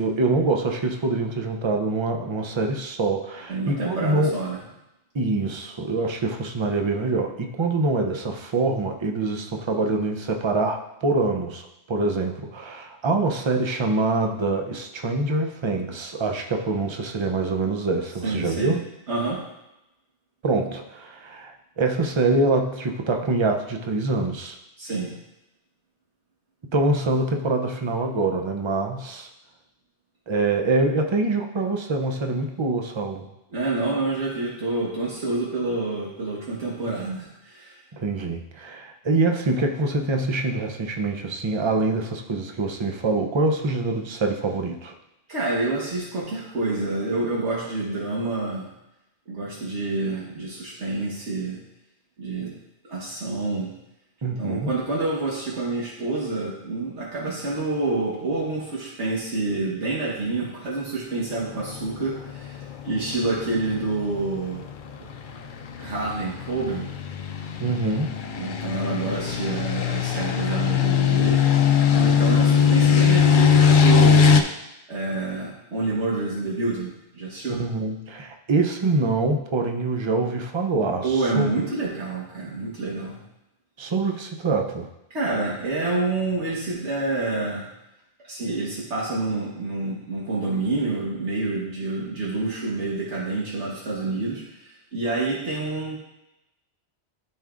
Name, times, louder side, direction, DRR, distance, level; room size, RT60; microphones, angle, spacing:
voice 1, 0.0-4.3 5.1-18.8 20.4-24.6 26.6-29.3 30.3-33.3 37.9-44.9 54.2-54.7 67.6-68.2 77.5-81.7 83.8-84.9, right 3 dB, 35° right, 3 dB, 0.5 m, -25 dB
voice 2, 3.5-4.6 5.9-6.0 18.2-18.8 19.1-19.4 24.8-25.1 33.5-37.8 45.3-48.7 49.3-51.6 52.2-52.5 52.9-53.7 54.4-64.6 65.8-66.9 68.4-71.4 71.9-74.4 74.9-77.6 81.0-83.2 85.1-87.7 88.2-96.0, right 3 dB, 80° right, -5 dB, 1.7 m, -28 dB
sound 1, 61.5-74.4, left 7 dB, 55° left, 0.6 m, -21 dB
12.5 x 4.4 x 2.5 m, 0.91 s
omnidirectional pair, 1.2 m